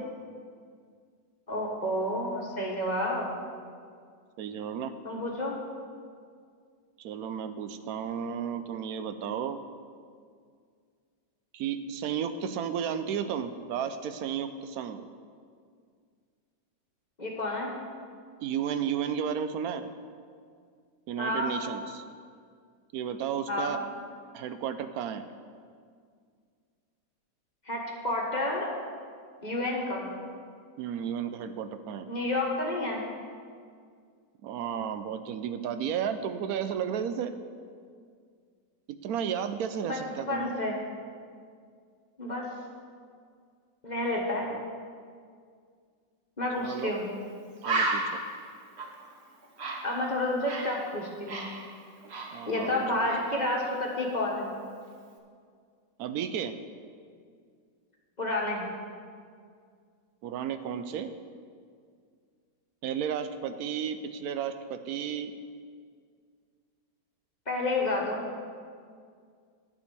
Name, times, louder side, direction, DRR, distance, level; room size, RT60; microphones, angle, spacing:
voice 1, 1.5-3.3 5.0-5.5 17.2-17.7 21.2-21.5 23.5-23.8 27.6-28.7 29.4-30.1 32.1-33.0 39.8-40.0 40.3-40.8 42.2-42.4 43.8-44.5 46.4-47.0 49.8-51.4 52.5-54.5 58.2-58.6 67.5-68.3, left 1 dB, 25° left, -2 dB, 1.4 m, -30 dB
voice 2, 4.4-4.9 7.0-9.6 11.5-15.0 18.4-19.9 21.1-22.1 22.9-23.8 24.3-25.3 30.8-32.1 34.4-37.3 38.9-40.5 44.4-44.6 46.5-46.9 47.7-48.2 52.3-53.1 56.0-56.6 60.2-61.1 62.8-65.3, right 8 dB, 75° right, 10 dB, 0.9 m, -33 dB
Bird, 46.8-46.9 47.2-47.3 47.6-50.8 51.1-52.8 53.0-53.3, right 2 dB, 40° right, 1.1 m, -33 dB
10.5 x 4.9 x 8.3 m, 2.1 s
omnidirectional pair, 2.0 m